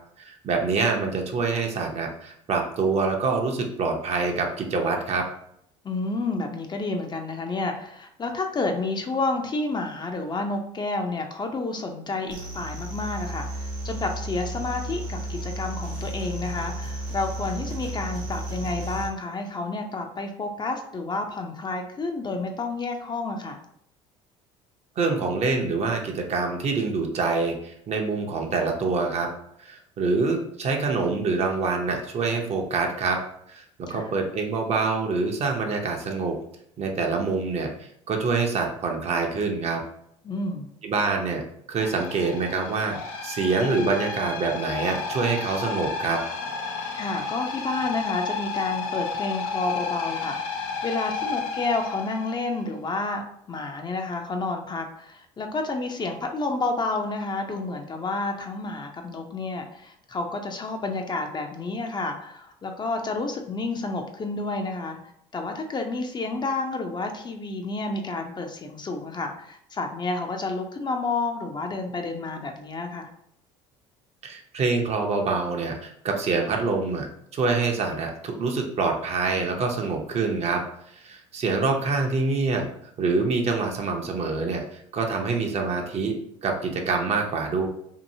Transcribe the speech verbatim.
แบบเนี้ยมันจะช่วยให้สัตว์อะปรับตัวแล้วก็รู้สึกปลอดภัยกับกิจวัตรครับ อืมแบบนี้ก็ดีเหมือนกันนะคะเนี่ยแล้วถ้าเกิดมีช่วงที่หมาหรือว่านกแก้วเนี่ยเขาดูสนใจอีกฝ่ายมากๆอะค่ะจนแบบเสียสมาธิกับกิจกรรมของตัวเองนะคะเราควรที่จะมีการปรับยังไงบ้างคะให้เขาเนี่ยกลับไปโฟกัสหรือว่าผ่อนคลายขึ้นโดยไม่ต้องแยกห้องอะค่ะเพิ่มของเล่นหรือว่ากิจกรรมที่ดึงดูดใจในมุมของแต่ละตัวครับหรือใช้ขนมหรือรางวัลน่ะช่วยให้โฟกัสครับแล้วก็เปิดค่ะเพลงเบาๆหรือสร้างบรรยากาศสงบในแต่ละมุมเนี่ยก็ช่วยให้สัตว์ผ่อนคลายขึ้นครับอืม ที่บ้านเนี่ยเคยสังเกตไหมครับว่าเสียงหรือบรรยากาศแบบไหนอ่ะช่วยให้เขาสงบครับ ค่ะก็ที่บ้านนะคะจะมีการเปิดเพลงคลอเบาๆค่ะเวลาที่นกแก้วเขานั่งเล่นหรือว่าหมาเนี่ยนะคะเขานอนพักแล้วก็จะมีเสียงพัดลมเบาๆนะคะดูเหมือนกับว่าทั้งหมากับนกเนี่ยเขาก็จะชอบบรรยากาศแบบนี้อะค่ะแล้วก็จะรู้สึกนิ่งสงบขึ้นด้วยนะคะแต่ว่าถ้าเกิดมีเสียงดังหรือว่าทีวีเนี่ยมีการเปิดเสียงสูงอะค่ะสัตว์เนี่ยเขาก็จะลุกขึ้นมามองหรือว่าเดินไปเดินมาแบบเนี้ยค่ะเพลงคลอเบาๆเนี่ยกับเสียงพัดลมอะช่วยให้สัตว์อะทุกรู้สึกปลอดภัยแล้วก็สงบขึ้นครับเสียงรอบข้างที่เงียบหรือมีจังหวะสม่ำเสมอเนี่ยก็ทำให้มีสมาธิกับกิจกรรมมากกว่าดู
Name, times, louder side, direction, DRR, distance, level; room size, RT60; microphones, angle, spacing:
voice 1, 0.2-5.3 25.0-29.3 29.6-33.2 33.5-36.4 36.8-37.7 38.1-39.8 40.8-41.4 41.7-46.2 74.2-80.6 80.9-82.6 83.0-87.7, right 4 dB, 40° right, 2 dB, 0.6 m, -26 dB
voice 2, 5.8-23.6 33.9-34.2 40.2-40.7 47.0-53.2 53.5-65.0 65.3-73.1, left 3 dB, 25° left, 4 dB, 0.5 m, -30 dB
sound 1, 12.3-19.1, right 1 dB, 85° right, 0.9 m, -33 dB
sound 2, 41.8-52.6, left 5 dB, 80° left, 0.5 m, -32 dB
2.8 x 2.6 x 2.6 m, 0.71 s
hypercardioid pair, 70°, 16 cm